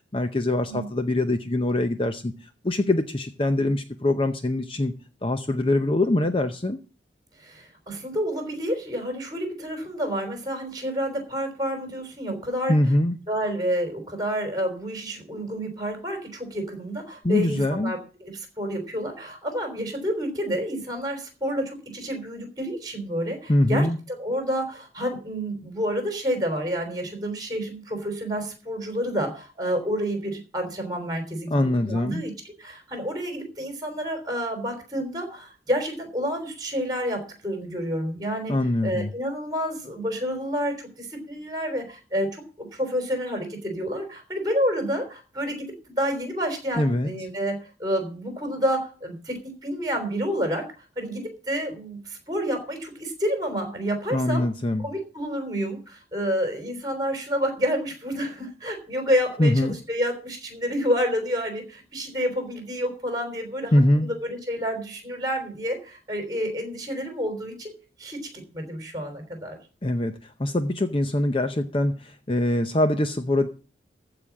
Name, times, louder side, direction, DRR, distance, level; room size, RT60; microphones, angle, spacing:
voice 1, 0.1-2.3 2.6-4.9 5.2-6.8 12.7-13.2 17.2-17.9 23.5-24.0 31.5-32.2 38.5-39.1 46.8-47.1 54.1-54.8 59.4-59.8 63.7-64.1 69.8-73.5, left 1 dB, 30° left, 8 dB, 0.6 m, -23 dB
voice 2, 7.4-12.8 13.3-38.5 38.8-54.4 54.8-67.7 68.0-69.6, equal, 20° right, 4 dB, 3.4 m, -29 dB
14.5 x 5.0 x 7.3 m, 0.36 s
head